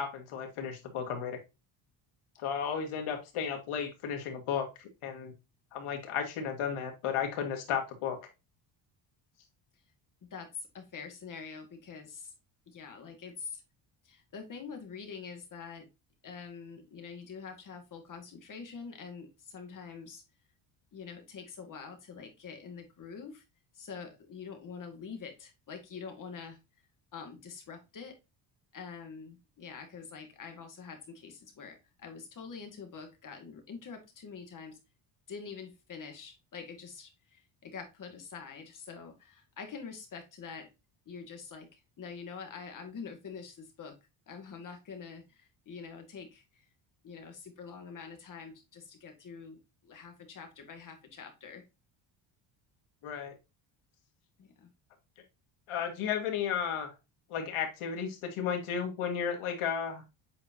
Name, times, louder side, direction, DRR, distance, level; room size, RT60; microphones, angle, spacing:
voice 1, 0.0-1.4 2.4-5.3 5.7-8.2 53.0-53.3 55.7-56.9 57.3-60.0, left 7 dB, 75° left, 3 dB, 2.1 m, -34 dB
voice 2, 10.2-12.3 12.7-13.6 14.0-15.9 16.2-20.2 20.9-23.4 23.7-26.6 27.1-28.2 28.7-34.8 35.3-40.7 41.1-43.9 44.3-46.7 47.0-51.6 54.4-54.7, left 5 dB, 40° left, 5 dB, 1.9 m, -45 dB
8.1 x 4.4 x 2.7 m, 0.25 s
cardioid pair, 145°, 50 cm